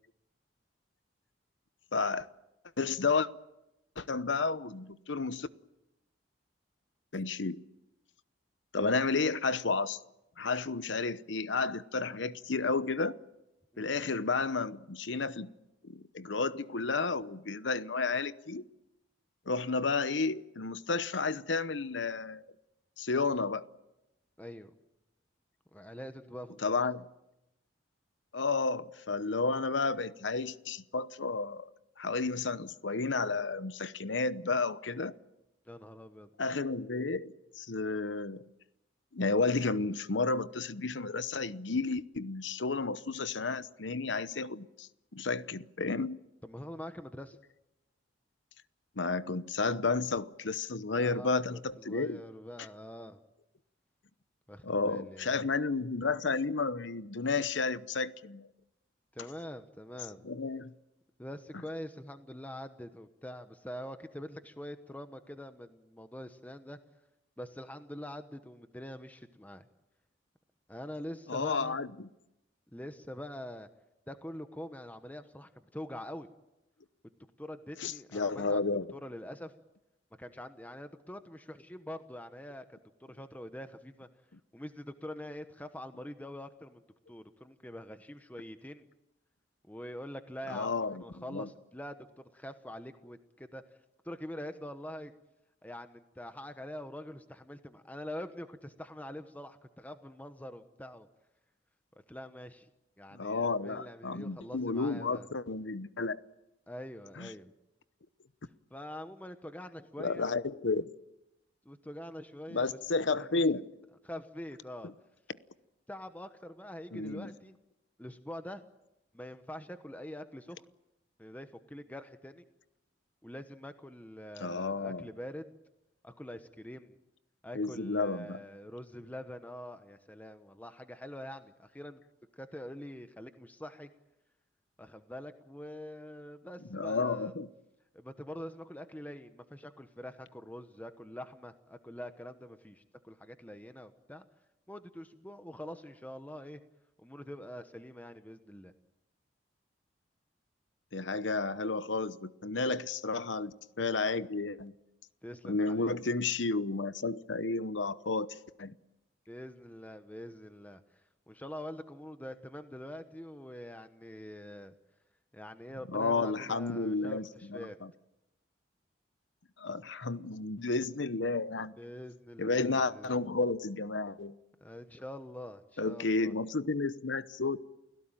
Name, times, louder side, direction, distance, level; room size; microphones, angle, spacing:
voice 1, 1.9-2.3 2.8-3.3 4.0-5.5 7.1-7.6 8.7-10.0 10.4-13.2 13.8-15.5 15.8-18.6 19.5-22.4 23.0-23.7 26.6-27.1 28.3-31.7 32.0-35.1 36.4-38.5 39.1-46.2 49.0-52.2 54.6-58.5 60.2-60.7 71.3-72.1 77.8-78.9 90.5-91.5 103.1-106.2 107.2-107.3 110.0-110.9 112.5-113.7 116.9-117.3 124.4-125.1 127.5-128.4 136.7-137.5 150.9-154.7 155.4-158.3 158.6-158.7 165.9-167.9 169.6-171.8 172.4-174.3 175.8-177.6, left 3 dB, 80° left, 0.9 m, -32 dB
voice 2, 24.4-24.7 25.7-26.7 35.7-36.3 46.4-47.4 50.9-51.6 51.9-53.2 54.5-55.5 59.1-60.2 61.2-66.8 67.4-69.7 70.7-71.8 72.7-73.7 74.1-76.3 77.4-78.6 78.9-79.5 80.2-84.1 84.5-86.8 87.1-88.9 89.7-93.6 94.0-95.1 95.6-101.1 102.1-102.7 103.0-105.3 106.7-107.5 108.7-110.3 111.6-112.7 113.2-113.4 114.0-114.9 115.9-117.6 118.0-118.6 119.1-120.6 121.2-122.4 123.2-125.5 126.0-127.0 127.4-132.0 132.3-133.9 134.8-137.3 137.9-144.3 144.7-146.6 147.0-148.7 155.2-156.0 159.3-160.8 161.3-164.8 165.3-167.8 171.8-173.3 174.6-176.3, left 1 dB, 10° left, 1.0 m, -45 dB
29.0 x 17.0 x 9.0 m
head